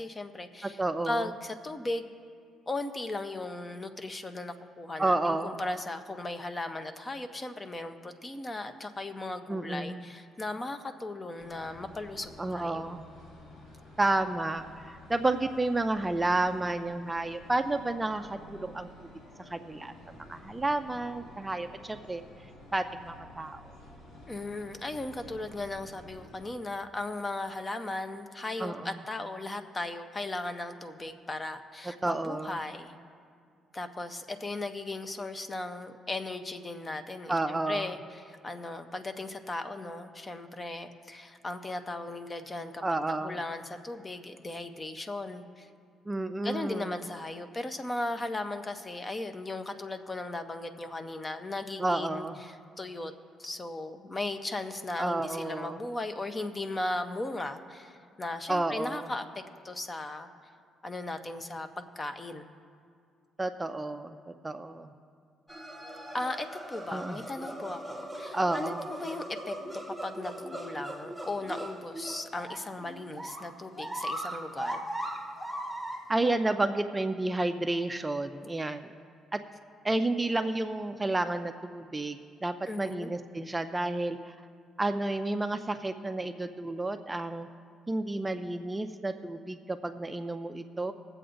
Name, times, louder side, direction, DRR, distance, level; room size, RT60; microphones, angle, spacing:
voice 1, 0.0-0.8 1.0-2.1 2.7-12.9 24.3-33.0 33.7-45.7 46.4-53.1 53.4-59.2 59.6-60.3 60.8-62.5 66.1-69.6 70.0-74.9 82.7-83.1, left 2 dB, 25° left, 8 dB, 0.7 m, -37 dB
voice 2, 0.6-1.3 5.0-5.6 9.5-10.1 12.4-13.0 14.0-19.1 19.5-22.2 22.7-23.6 28.6-29.0 32.0-32.6 37.3-37.9 42.8-43.4 46.1-47.0 51.8-52.4 55.0-55.8 58.5-59.1 63.4-64.9 66.9-67.2 68.3-68.9 76.1-78.9 79.3-79.4 79.8-84.3 84.8-87.5 87.9-90.9, right 2 dB, 15° right, 8 dB, 0.4 m, -31 dB
sound 1, 11.4-26.5, left 1 dB, 65° left, 1.8 m, -52 dB
sound 2, 65.5-76.3, right 1 dB, ahead, 1.3 m, -39 dB
20.5 x 7.8 x 2.6 m, 2.2 s
cardioid pair, 85°, 0 cm